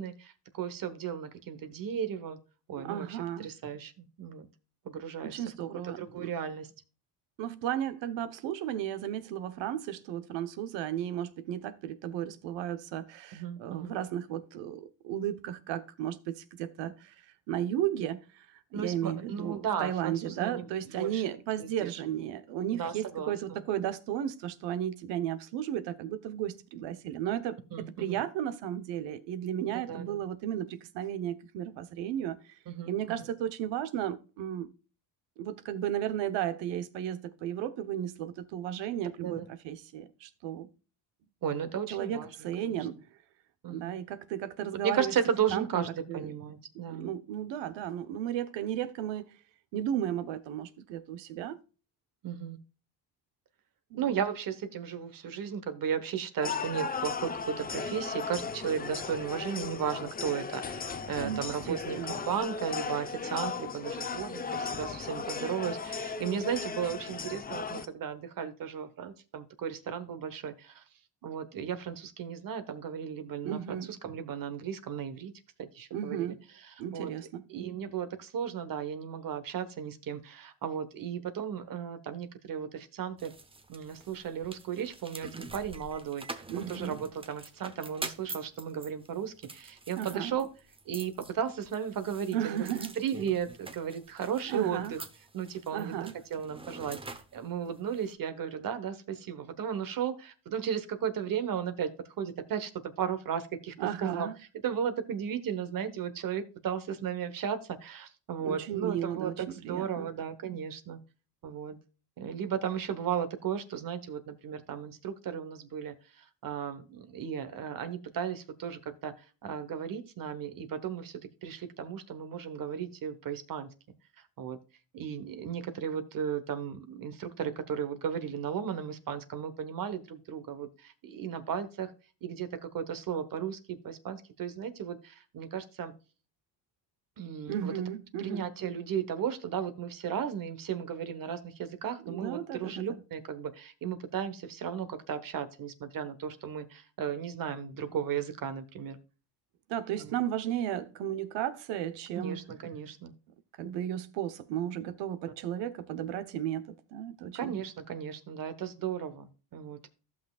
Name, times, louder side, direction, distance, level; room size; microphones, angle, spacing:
voice 1, 0.0-2.4 2.7-4.5 4.8-5.4 5.8-6.7 13.3-14.0 18.7-21.2 21.6-22.0 22.7-23.6 27.7-28.2 29.9-30.2 32.7-33.3 39.2-39.5 41.4-42.3 42.6-42.8 43.6-44.0 44.8-47.1 52.2-52.6 54.0-70.8 71.2-73.6 73.9-75.3 75.6-76.3 76.9-77.1 77.5-83.3 83.7-90.5 90.8-95.1 95.3-101.9 102.2-104.3 104.6-111.0 111.4-111.8 112.2-123.7 124.4-124.6 124.9-131.9 132.2-135.9 137.2-137.7 138.2-149.0 149.9-150.2 152.2-153.1 157.3-159.9, right 8 dB, 50° right, 1.2 m, -35 dB
voice 2, 2.8-3.5 5.2-6.3 7.4-17.1 17.5-32.6 32.9-34.7 35.4-40.7 41.9-43.0 43.7-45.1 45.5-45.8 46.1-46.3 46.9-49.3 49.7-51.6 53.9-54.1 61.2-62.1 73.4-73.9 75.9-76.4 76.8-77.4 86.5-87.0 90.0-90.3 92.3-92.9 94.5-94.9 95.7-96.1 103.8-104.3 108.4-110.1 137.5-138.5 142.1-143.0 149.7-152.4 153.6-157.5, right 11 dB, 85° right, 1.0 m, -34 dB
sound 1, 56.4-67.9, left 5 dB, 20° left, 0.7 m, -36 dB
sound 2, 83.2-98.1, right 3 dB, 15° right, 0.8 m, -46 dB
14.5 x 6.0 x 2.3 m
cardioid pair, 110°, 42 cm